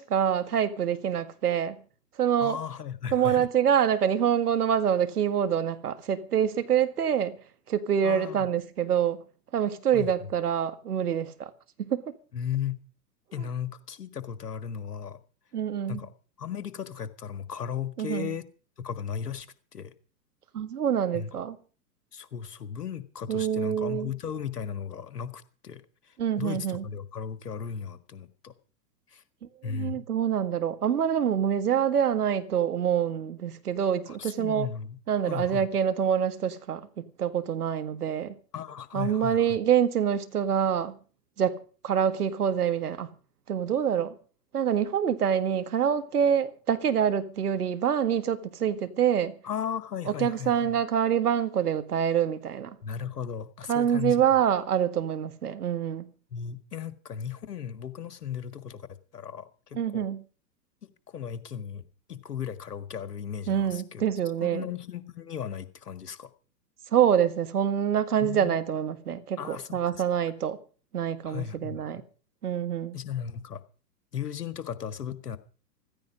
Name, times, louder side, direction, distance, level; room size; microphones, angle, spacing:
voice 1, 0.0-1.8 2.2-2.6 3.1-7.4 7.7-9.2 9.5-11.5 11.8-12.0 15.5-16.0 18.0-18.3 20.5-21.6 23.3-24.1 26.2-26.8 29.6-34.7 35.1-38.4 38.9-41.0 41.4-43.1 43.5-44.2 44.5-49.3 50.1-52.8 53.7-56.1 59.7-60.2 63.5-64.7 66.9-70.6 70.9-72.0 72.4-73.0, right 8 dB, 60° right, 1.9 m, -26 dB
voice 2, 2.4-3.5 8.0-8.5 9.9-10.3 12.3-12.8 13.3-15.2 15.9-16.1 16.4-18.5 18.8-19.5 19.7-19.9 21.1-21.3 22.1-25.8 26.1-28.5 29.1-29.2 29.6-30.0 34.1-35.0 35.2-35.7 38.5-39.6 49.4-50.8 52.8-54.2 56.3-60.1 60.8-61.8 62.1-64.0 64.4-66.3 68.2-68.6 69.4-69.8 71.2-72.0 72.9-73.6 74.1-75.4, left 8 dB, 65° left, 1.8 m, -36 dB
15.5 x 14.5 x 5.3 m
figure-of-eight pair, 105°, 50 cm